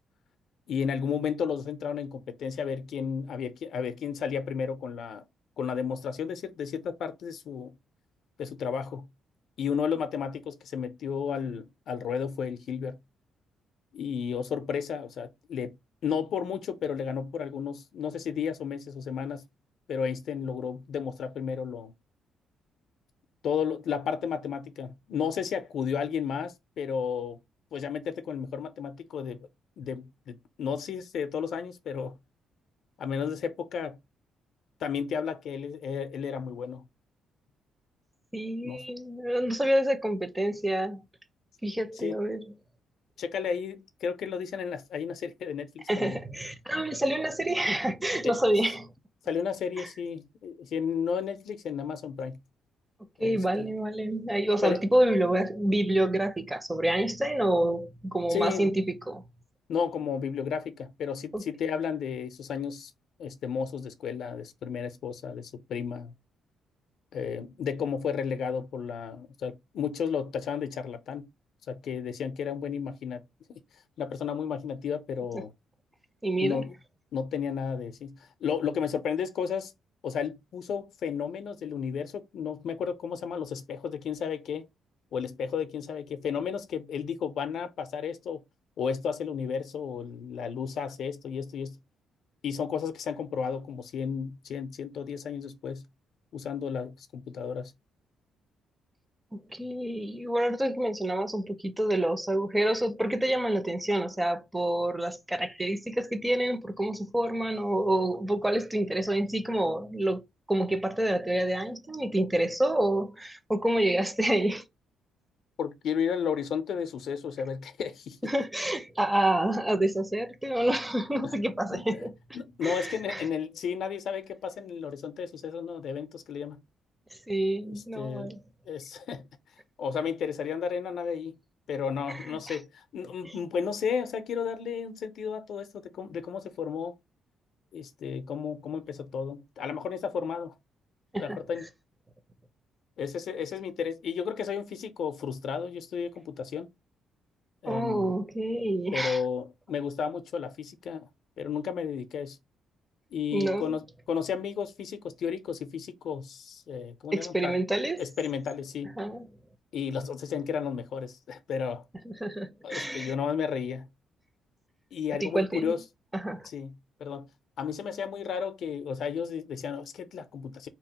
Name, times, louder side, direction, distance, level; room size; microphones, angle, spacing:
voice 1, 0.7-5.2 5.6-7.8 8.4-9.1 9.6-13.0 13.9-15.8 16.0-19.4 19.9-21.9 23.4-27.4 27.7-29.4 29.8-32.2 33.0-34.0 34.8-36.9 38.6-38.9 42.0-42.2 43.2-46.2 48.2-48.4 49.2-52.4 53.2-53.7 54.6-54.8 58.3-58.7 59.7-62.9 63.2-66.1 67.1-71.3 71.7-73.2 74.0-75.5 76.4-76.7 77.1-79.7 80.0-84.7 85.1-88.4 88.8-91.8 92.4-95.9 96.3-97.7 115.6-118.2 121.2-121.4 121.7-122.1 122.3-126.6 128.0-128.4 128.7-129.3 129.8-131.4 131.7-137.0 137.7-140.5 141.2-141.7 143.0-146.7 147.6-148.1 148.9-151.1 151.4-152.4 153.1-157.6 158.0-159.0 159.7-161.8 162.6-163.9 164.9-165.8 166.4-167.3 167.6-170.7, left 7 dB, 70° left, 0.4 m, -33 dB
voice 2, 38.3-41.0 41.6-42.5 45.9-48.9 49.8-49.9 53.2-59.2 61.3-61.4 76.2-76.6 99.5-110.2 110.5-114.6 118.2-122.1 122.6-123.3 127.3-128.4 132.1-132.2 132.5-132.6 133.2-133.3 141.1-141.4 147.7-149.2 153.3-153.8 157.1-158.0 159.0-159.3 162.0-163.1 165.2-165.8 166.1-166.5, right 1 dB, 10° right, 0.4 m, -28 dB
2.8 x 2.0 x 2.8 m
cardioid pair, 90°, 0 cm